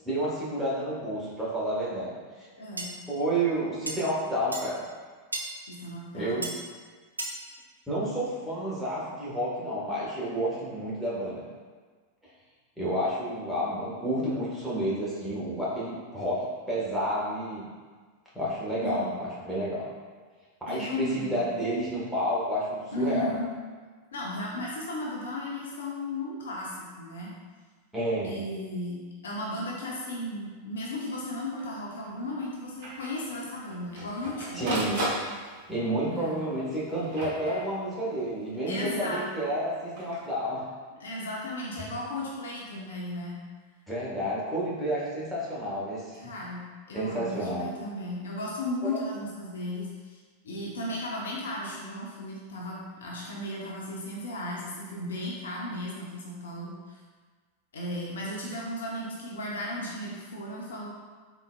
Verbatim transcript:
Dei uma segurada no bolso, pra falar a verdade. Ah, Foi o System of Down, cara. System of Eu Down. não sou fãzaço de rock, não, mas eu gosto muito da banda. Eu acho, ah, eu curto muito o som deles, assim, o, aquele rock pesado e eu acho legal, eu Hum, acho bem legal. A eu não. expressividade deles no palco, eu acho surreal. Uhum. Não, real- mas System of a Down, eles são um clássico, né? É, E é uma banda que, assim, mesmo que você não curta rock, em algum momento você conheceu essa banda, por algum motivo, sim. E muito né? provavelmente você cantou até alguma música deles, mesmo sem saber que Exa era System of Down. exatamente, é igual Coldplay também, né? Verdade. Coldplay eu acho sensacional, viu? Cara, eu amo Coldplay Sensacional. também. Eu gosto muito das músicas deles. E também tava bem caro o show, não fui. Tava, acho que a meia tava seiscentos reais, assim, foi bem caro mesmo aqui em São Paulo. É, mas eu tive alguns amigos que guardaram dinheiro e foram e falou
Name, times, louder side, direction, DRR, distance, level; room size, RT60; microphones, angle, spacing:
voice 1, 0.0-2.5 3.1-4.8 6.1-6.5 7.9-11.4 12.8-17.6 18.3-19.8 20.7-23.3 27.9-28.4 34.5-35.1 35.7-40.6 43.9-46.2 46.9-47.7 48.8-48.9, right 1 dB, ahead, -9 dB, 1.2 m, -30 dB
sound 1, 2.8-2.9 3.9-4.0 4.5-4.7 5.3-5.5 6.4-6.6 7.2-7.4, right 2 dB, 80° right, 0.4 m, -33 dB
voice 2, 5.7-6.5 18.8-19.1 20.7-21.5 22.9-23.5 24.1-27.3 28.2-34.7 36.0-36.4 38.7-39.2 41.0-43.4 46.2-50.2 50.4-57.0 57.7-60.9, left 1 dB, 65° left, -3 dB, 0.6 m, -35 dB
Printer, 31.2-31.3 31.6-31.7 32.0-32.1 32.8-33.1 33.7-35.8 36.6-38.1 39.7-40.2, right 1 dB, 50° right, 1.0 m, -34 dB
3.9 x 3.6 x 2.3 m, 1.5 s
figure-of-eight pair, 90°, 0 cm